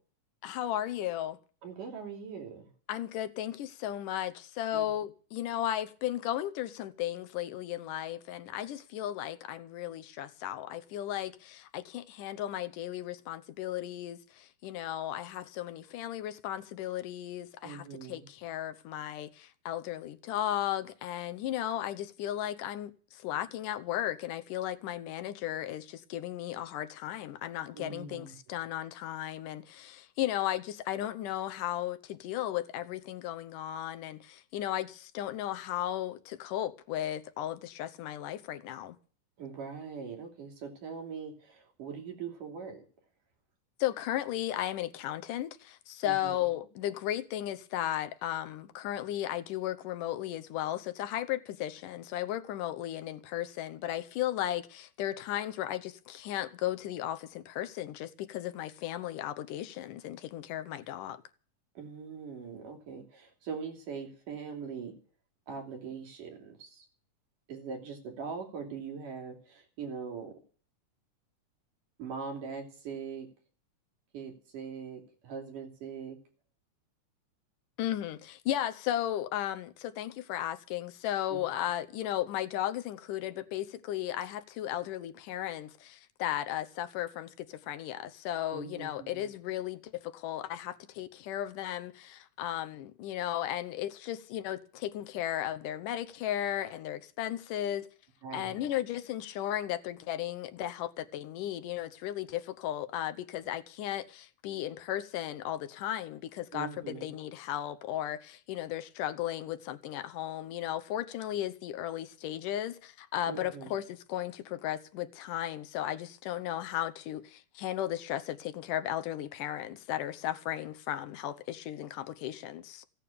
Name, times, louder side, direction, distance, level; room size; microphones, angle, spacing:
voice 1, 0.4-1.4 2.9-39.0 43.8-61.2 77.8-97.9 98.3-122.9, left 12 dB, 85° left, 2.5 m, -35 dB
voice 2, 1.6-2.7 4.7-4.9 17.6-18.3 27.8-28.3 39.4-42.8 46.0-46.4 61.8-64.9 65.5-66.9 67.5-70.3 72.0-73.3 74.1-76.2 81.3-81.4 88.5-89.2 98.2-98.6 106.5-107.1 113.3-113.8, right 6 dB, 80° right, 4.5 m, -41 dB
16.0 x 9.0 x 8.5 m
omnidirectional pair, 3.7 m